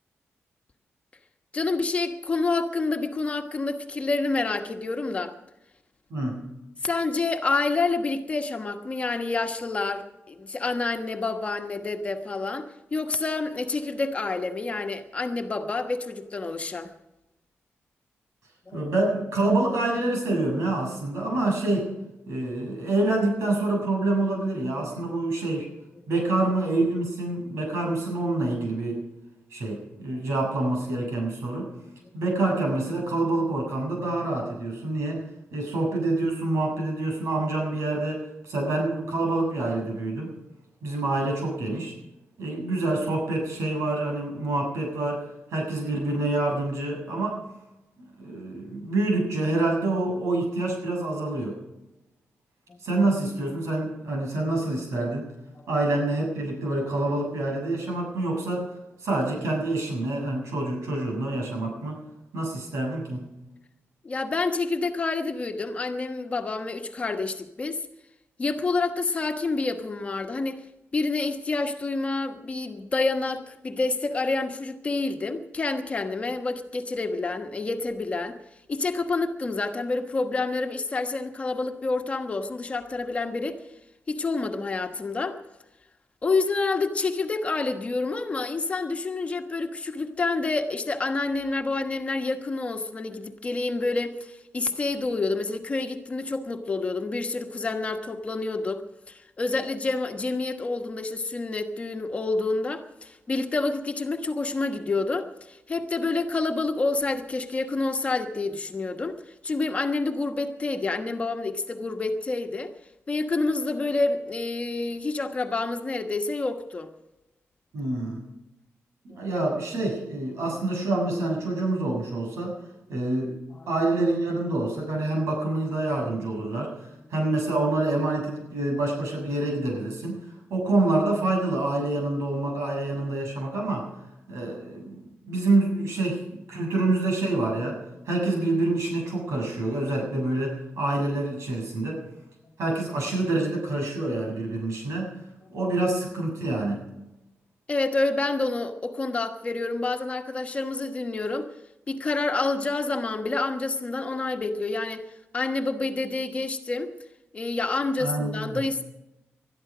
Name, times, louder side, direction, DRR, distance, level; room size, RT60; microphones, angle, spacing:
voice 1, 1.5-5.4 6.8-16.9 18.7-18.8 48.8-48.9 52.7-52.8 64.0-67.8 68.4-70.6 70.9-78.4 78.7-83.6 84.1-85.4 86.2-109.1 109.4-112.7 113.1-116.9 119.1-119.3 123.5-123.7 145.5-145.6 147.7-151.5 151.9-155.0 155.3-156.9 157.3-158.8, left 3 dB, 25° left, 5 dB, 1.3 m, -28 dB
voice 2, 18.7-21.9 22.3-25.7 26.1-29.0 29.5-31.7 32.1-35.2 35.5-40.3 40.8-41.9 42.4-45.3 45.5-47.4 48.0-51.5 52.8-55.2 55.7-58.7 59.0-62.0 62.3-63.2 117.7-118.2 119.1-122.6 122.9-123.4 123.7-126.7 127.1-130.2 130.5-133.9 134.3-142.0 142.6-145.1 145.5-146.9 158.0-158.6, right 2 dB, 90° right, 1 dB, 7.2 m, -27 dB
20.5 x 13.0 x 5.0 m, 0.94 s
wide cardioid pair, 175°, 5 cm